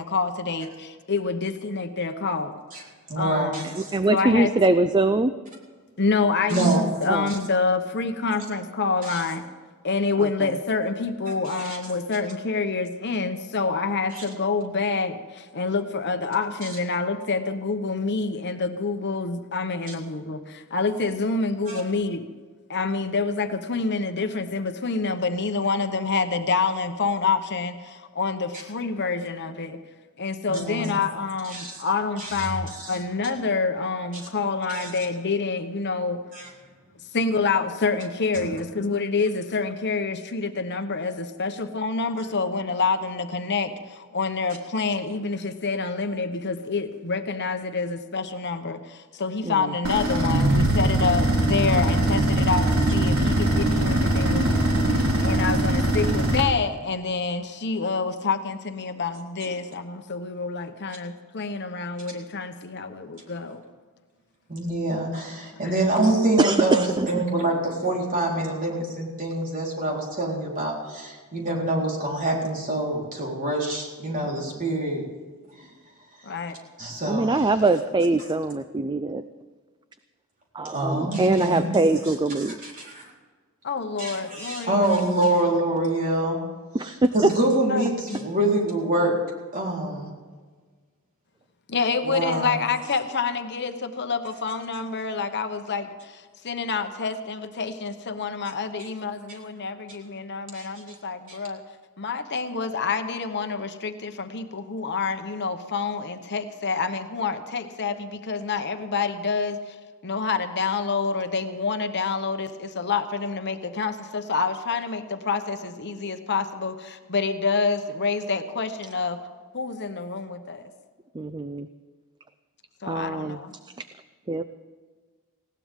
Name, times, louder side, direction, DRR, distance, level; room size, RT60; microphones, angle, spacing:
voice 1, 0.0-2.6 3.2-3.7 4.1-4.5 6.0-9.5 9.8-22.3 22.7-29.8 30.2-36.2 37.1-63.6 65.6-65.8 76.2-76.6 83.6-85.0 87.7-88.2 91.7-101.6 102.0-109.8 110.0-119.2 119.5-120.7 122.8-123.5, left 4 dB, 50° left, 7 dB, 1.0 m, -27 dB
voice 2, 3.1-3.9 6.5-6.9 9.1-9.2 11.6-11.8 14.1-14.2 21.7-21.8 30.5-30.9 31.5-31.8 32.2-32.3 32.7-32.9 34.7-34.9 36.3-36.5 59.4-59.5 64.5-75.0 76.8-77.4 80.6-81.7 82.5-83.0 84.0-86.4 87.1-89.1 89.5-90.1 92.0-92.6 100.5-100.7 101.3-101.4, right 1 dB, 40° right, -2 dB, 4.1 m, -25 dB
voice 3, 3.6-5.3 7.1-7.3 10.2-10.6 49.4-49.7 66.4-67.3 74.2-74.7 77.0-79.2 80.5-82.6 86.7-87.3 121.1-121.7 122.9-123.4 124.3-124.4, right 2 dB, 20° right, 11 dB, 0.5 m, -23 dB
sound 1, 49.8-56.4, right 1 dB, 70° right, 3.7 m, -21 dB
19.5 x 17.0 x 3.7 m, 1.5 s
head